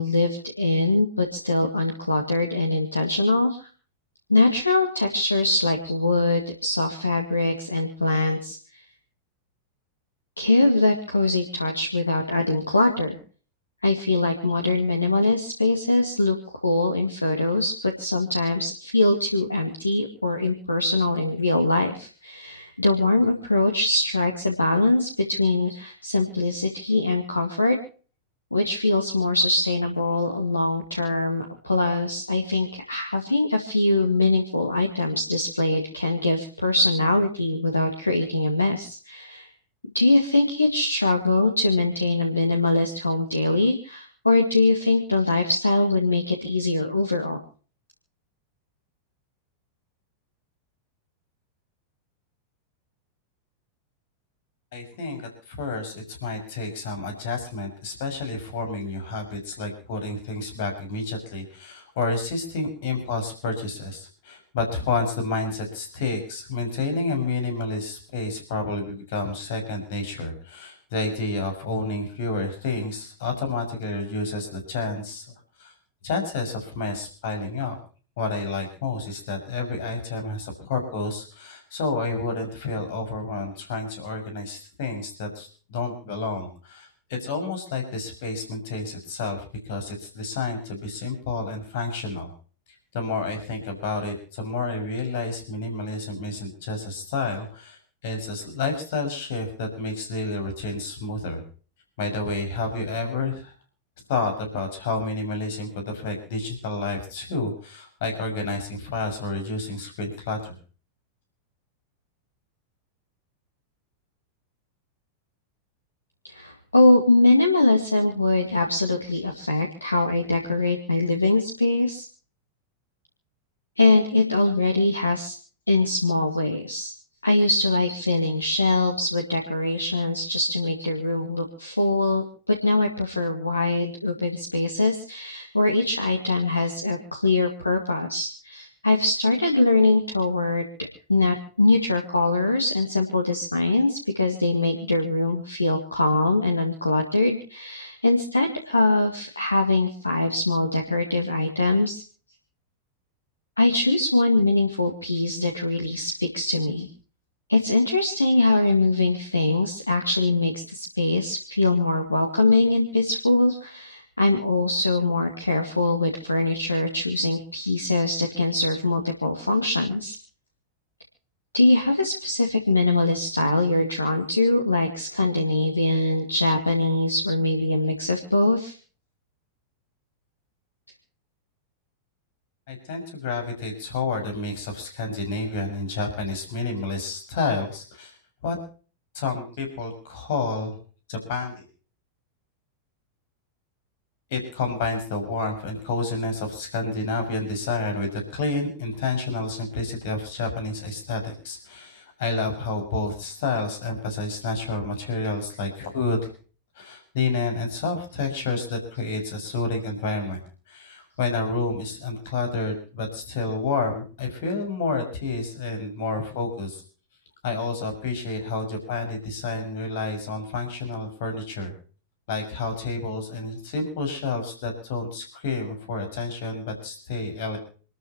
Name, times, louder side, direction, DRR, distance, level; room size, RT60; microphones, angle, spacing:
voice 1, 0.0-3.7 4.3-8.8 10.4-13.2 13.8-16.4 16.6-27.8 28.5-39.5 39.9-47.4 116.2-122.1 123.8-125.3 125.7-126.9 127.2-140.7 141.1-152.0 153.6-156.9 157.5-170.1 171.5-178.7, left 2 dB, 80° left, 4 dB, 2.1 m, -22 dB
voice 2, 54.7-75.2 75.6-75.7 76.0-77.8 78.2-92.3 92.9-101.4 102.0-103.5 104.1-110.5 182.7-188.1 188.4-188.6 189.1-190.8 191.1-191.6 194.3-206.3 206.8-210.4 210.7-216.8 217.4-221.7 222.3-227.6, left 3 dB, 55° left, 5 dB, 6.4 m, -29 dB
28.0 x 13.5 x 3.0 m, 0.39 s
figure-of-eight pair, 90°, 0 cm